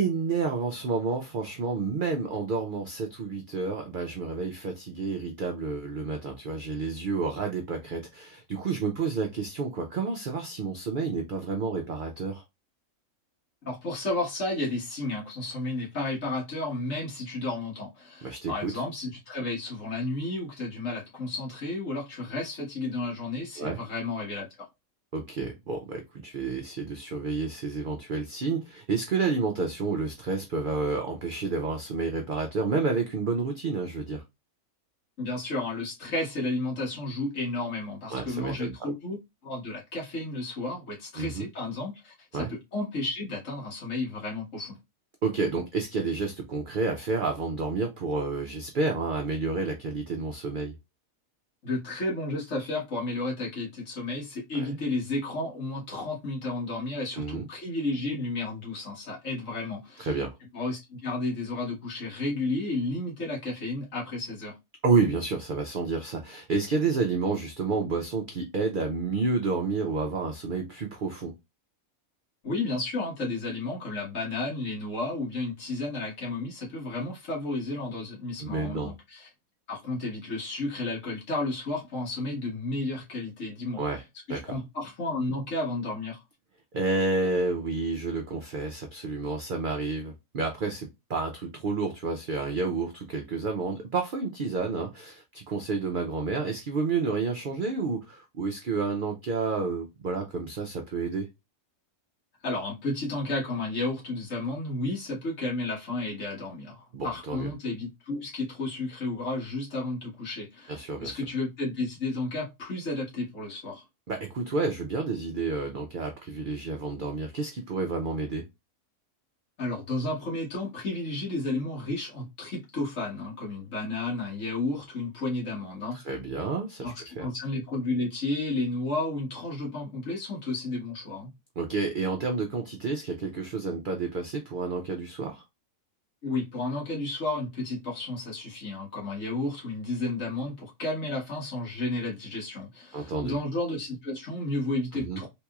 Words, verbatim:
M'énerve en ce moment, franchement, même en dormant sept ou huit heures, bah, je me réveille fatigué, irritable, heu, le matin, tu vois? J'ai les yeux au ras des pâquerettes. Du coup, je me pose la question, quoi, comment savoir si mon sommeil n'est pas vraiment réparateur? Alors pour savoir ça, il y a des signes hein, que ton sommeil n'est pas réparateur même si tu dors longtemps. Bah, je Par t'écoute. exemple, si tu te réveilles souvent la nuit ou que tu as du mal à te concentrer ou alors que tu restes fatigué dans la journée, c'est Ouais. vraiment révélateur. OK, bon, bah, écoute, je vais essayer de surveiller ces éventuels signes. Est-ce que l'alimentation ou le stress peuvent, heu, empêcher d'avoir un sommeil réparateur, même avec une bonne routine, hein, je veux dire? Bien sûr, hein, le stress et l'alimentation jouent énormément parce Ah, que ça manger m'étonne trop pas. tôt, prendre de la caféine le soir ou être stressé Mmh. par exemple, ça Ouais. peut empêcher d'atteindre un sommeil vraiment profond. OK, donc est-ce qu'il y a des gestes concrets à faire avant de dormir pour, heu, j'espère, hein, améliorer la qualité de mon sommeil? De très bons gestes à faire pour améliorer ta qualité de sommeil, c'est Ouais. éviter les écrans au moins trente minutes avant de dormir et surtout Mmh. privilégier une lumière douce, hein, ça aide vraiment. Très bien. Tu pourras aussi garder des horaires de coucher réguliers et limiter la caféine après seize heures. Oui, bien sûr, ça va sans dire ça. Est-ce qu'il y a des aliments justement ou boissons qui aident à mieux dormir ou à avoir un sommeil plus profond? Oui, bien sûr, tu as des aliments comme la banane, les noix ou bien une tisane à la camomille, ça peut vraiment favoriser Mais l'endormissement, hein. Donc, non. par contre, évite le sucre et l'alcool tard le soir pour un sommeil de meilleure qualité. Dis-moi, Ouais, est-ce que tu prends d'accord. parfois un encas avant de dormir? Eh oui, je le confesse, absolument, ça m'arrive. Mais après, c'est pas un truc trop lourd, tu vois, c'est un yaourt ou quelques amandes, parfois une tisane, hein. Petit conseil de ma grand-mère. Est-ce qu'il vaut mieux ne rien changer ou ou est-ce qu'un encas, heu, voilà, comme ça, ça peut aider? Alors, un petit encas comme un yaourt ou des amandes, oui, ça peut calmer la faim et aider à dormir. Bon, Par tant mieux. contre, évite tout ce qui est trop sucré ou gras juste avant de te coucher. Bien sûr, bien Est-ce que sûr. tu veux peut-être des idées d'encas plus adaptés pour le soir? Bah, écoute, ouais, je veux bien des idées, heu, d'encas à privilégier avant de dormir. Qu'est-ce qui pourrait vraiment m'aider? Alors, dans un premier temps, privilégie les aliments riches en tryptophane, hein, comme une banane, un yaourt ou une poignée d'amandes, hein. Très bien, ça je En peux ce qui faire. concerne les produits laitiers, les noix ou une tranche de pain complet sont aussi des bons choix, hein. OK, et en termes de quantité, est-ce qu'il y a quelque chose à ne pas dépasser pour un encas du soir? Oui, pour un encas du soir, une petite portion, ça suffit, hein, comme un yaourt ou une dizaine d'amandes pour calmer la faim sans gêner la digestion. Entendu. Dans ce genre de situation, mieux vaut éviter Mmh. trop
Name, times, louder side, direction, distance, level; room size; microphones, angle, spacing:
voice 1, 0.0-12.4 18.2-18.8 23.6-23.8 25.1-34.2 38.1-38.7 41.2-41.5 42.3-42.5 45.2-50.7 57.2-57.5 60.0-60.3 64.8-71.3 78.4-78.9 83.8-84.0 84.3-84.4 86.7-101.3 106.9-107.5 110.7-111.2 114.1-118.4 125.9-127.3 131.6-135.4 142.9-143.3 144.9-145.2, right 4 dB, 70° right, 0.5 m, -30 dB
voice 2, 13.6-24.5 35.2-39.2 39.4-44.8 51.6-60.1 60.5-64.6 72.4-79.3 79.7-83.8 84.3-86.2 102.4-113.8 119.6-126.0 126.8-131.3 136.2-145.3, left 2 dB, 60° left, 1.8 m, -32 dB
3.4 x 2.9 x 2.3 m
omnidirectional pair, 1.5 m